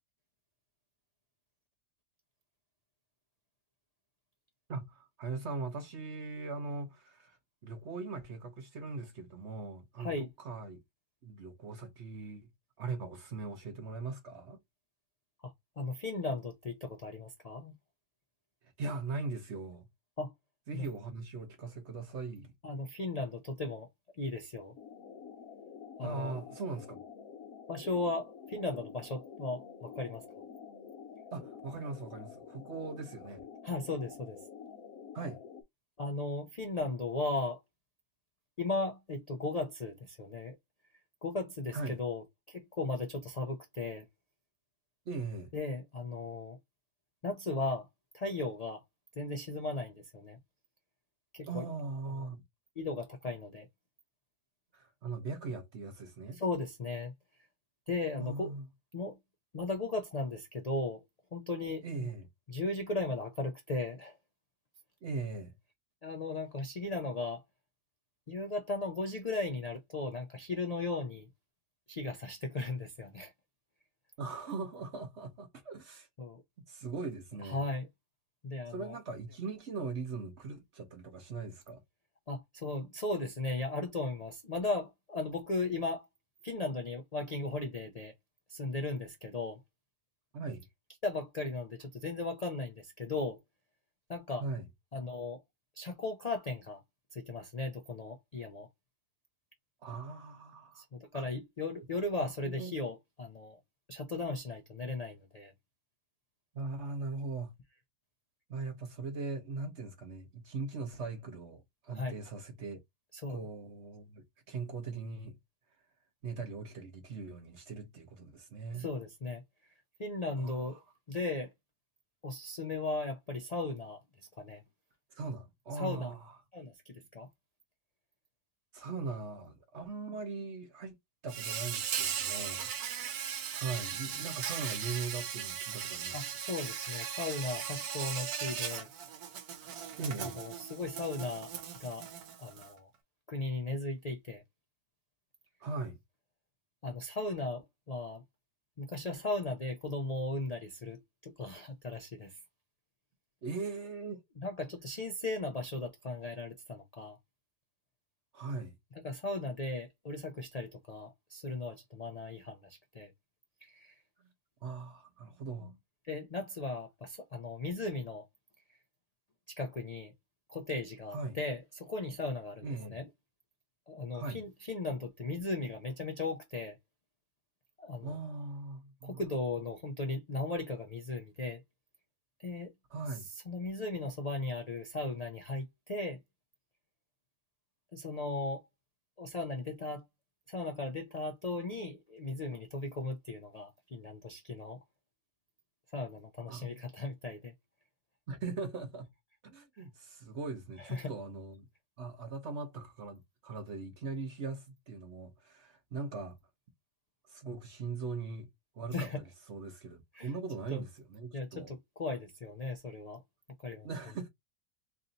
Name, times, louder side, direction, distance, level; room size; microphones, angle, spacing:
voice 1, 4.7-7.4 7.6-10.8 11.2-12.5 12.8-14.6 18.8-19.9 20.7-22.5 26.0-27.0 31.3-33.4 35.1-35.4 41.7-42.0 45.1-45.5 51.5-52.4 54.7-56.4 58.2-58.6 61.8-62.2 65.0-65.6 74.2-76.1 76.7-77.6 78.7-81.8 90.3-90.7 94.4-94.7 99.8-100.8 101.1-101.3 102.2-102.7 106.5-107.5 108.5-112.8 113.3-115.4 116.2-118.9 120.4-120.6 125.1-126.4 128.7-131.0 131.2-136.4 140.0-140.4 145.6-146.0 153.4-154.2 158.3-158.8 164.2-164.3 164.6-165.8 171.1-171.4 172.6-173.0 174.1-174.4 178.0-179.2 182.9-183.3 196.5-196.8 198.3-199.1 199.4-201.7 202.0-206.4 207.3-208.5 208.7-209.1 209.5-211.7 213.8-214.3, right 4 dB, 50° right, 1.1 m, -40 dB
voice 2, 10.0-10.3 15.4-17.7 20.2-20.3 20.7-20.8 22.6-23.9 24.2-24.8 26.0-26.4 27.7-30.2 33.6-34.4 36.0-37.6 38.6-40.6 41.2-44.1 45.5-46.6 47.2-47.9 48.1-48.8 49.2-50.4 51.3-51.6 52.2-52.3 52.8-53.7 56.3-57.1 57.9-58.5 58.9-59.2 59.5-61.0 61.3-61.9 62.5-64.2 66.0-67.4 68.3-71.3 71.9-73.3 76.2-76.4 77.4-77.9 78.4-78.9 82.3-86.1 86.4-88.1 88.5-89.6 91.0-93.4 94.1-94.5 94.9-95.4 95.7-96.8 97.1-98.7 100.7-103.6 103.9-105.5 111.9-112.2 113.1-113.5 118.8-119.4 120.0-120.8 121.1-121.5 122.2-124.0 124.4-124.6 125.7-126.1 126.5-127.3 136.1-138.9 140.2-141.5 141.8-142.1 142.4-142.9 143.3-144.4 146.8-148.2 148.8-152.4 154.4-157.2 159.0-163.1 163.6-164.0 166.1-168.3 169.5-170.1 170.5-173.1 173.9-176.8 177.8-178.2 179.0-181.6 182.4-182.7 183.2-186.2 187.9-188.6 189.2-190.0 190.5-194.8 195.9-197.5 199.8-199.9 200.8-201.1 208.9-209.2 210.1-210.3 210.7-210.8 211.3-213.2 213.6-213.9, left 3 dB, 55° left, 0.4 m, -37 dB
sound 1, 24.8-35.6, left 7 dB, 70° left, 1.2 m, -49 dB
Insect, 131.3-142.7, right 8 dB, 80° right, 1.2 m, -38 dB
3.3 x 2.6 x 3.9 m
omnidirectional pair, 1.6 m